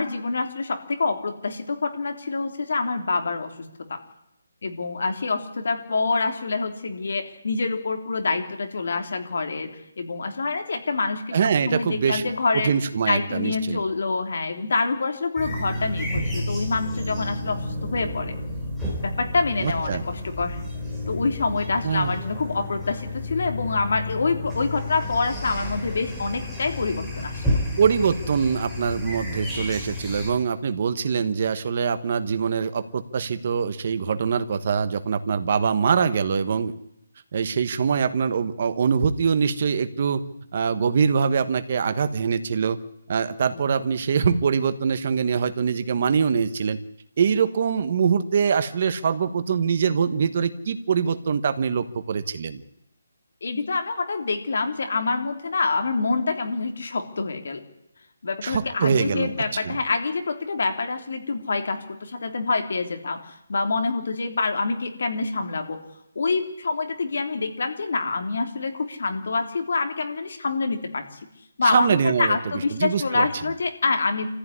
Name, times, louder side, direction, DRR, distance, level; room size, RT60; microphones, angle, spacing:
voice 1, 0.0-3.5 3.9-4.0 4.6-11.4 11.7-12.7 13.1-18.3 19.0-20.6 21.1-27.4 43.5-43.6 53.4-57.6 58.2-65.8 66.1-71.0 71.6-74.3, left 3 dB, 50° left, 6 dB, 3.3 m, -26 dB
voice 2, 11.3-13.8 19.6-20.0 21.8-22.1 27.8-36.7 37.3-40.2 40.5-42.8 43.1-46.8 47.2-52.6 58.4-59.3 59.6-59.8 71.6-73.3, right 6 dB, 30° right, 11 dB, 1.2 m, -23 dB
sound 1, 15.4-30.3, left 1 dB, ahead, 3.5 m, -31 dB
26.0 x 15.0 x 10.0 m, 0.84 s
hypercardioid pair, 180°, 0 cm